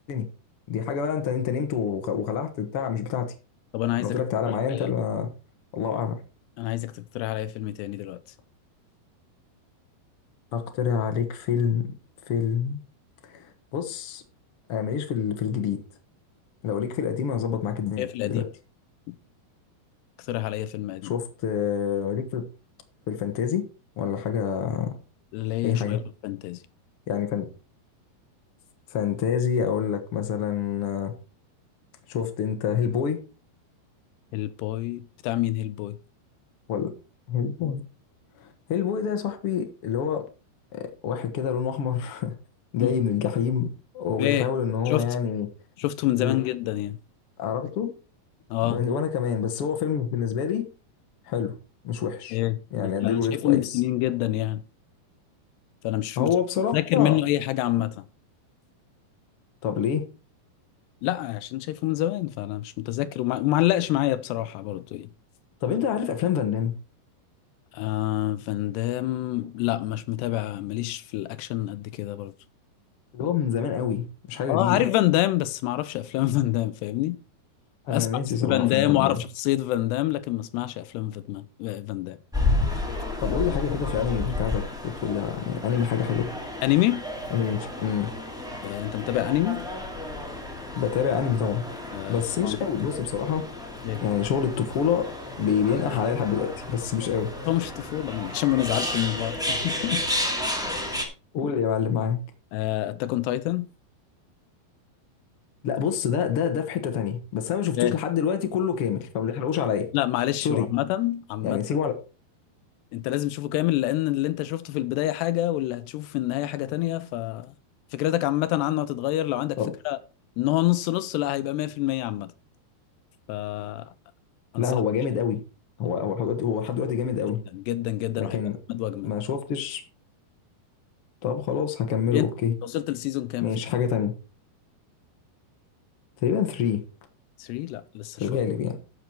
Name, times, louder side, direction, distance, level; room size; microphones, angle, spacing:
voice 1, 0.7-3.3 4.0-5.3 5.7-6.2 10.5-11.9 12.3-12.8 13.3-14.2 14.7-15.8 16.6-18.5 21.0-22.4 23.1-23.6 24.0-24.9 25.6-26.0 27.1-27.5 28.9-31.1 32.1-33.2 36.7-36.9 37.3-37.8 38.4-40.3 40.7-42.3 42.7-45.5 46.2-46.4 47.4-47.9 48.6-50.7 51.3-51.5 51.8-52.4 52.7-53.6 56.2-57.2 59.6-60.0 65.6-66.8 73.1-74.9 77.9-79.2 83.2-86.3 87.3-88.1 90.7-91.6 92.1-93.7 94.0-95.1 95.4-97.3 101.3-102.2 105.6-109.9 110.4-110.7 111.4-111.9 119.6-119.7 124.6-125.4 125.8-127.4 128.2-128.6 129.0-129.8 131.2-132.5 133.4-134.1 136.2-136.8 138.2-138.8, left 8 dB, 70° left, 1.4 m, -27 dB
voice 2, 3.7-4.2 4.5-4.9 6.6-8.2 18.0-18.5 19.1-19.2 20.3-21.1 25.3-26.6 34.3-36.0 42.8-42.9 44.2-44.6 44.9-45.1 45.8-47.0 48.5-48.9 52.3-54.6 55.8-56.3 56.7-58.1 61.0-65.1 67.7-72.3 74.5-77.2 77.9-78.1 78.4-82.2 86.6-87.1 88.6-89.7 91.9-92.6 93.8-94.0 97.5-100.0 102.5-103.7 107.8-108.0 109.9-111.6 112.9-117.5 117.9-119.6 119.9-120.0 120.4-122.3 123.3-123.9 124.5-124.8 127.3-128.4 128.7-129.1 132.1-133.6 137.4-138.3, left 15 dB, 85° left, 2.9 m, -27 dB
sound 1, 82.3-101.0, left 2 dB, ahead, 1.1 m, -32 dB
13.0 x 6.5 x 4.5 m
omnidirectional pair, 4.8 m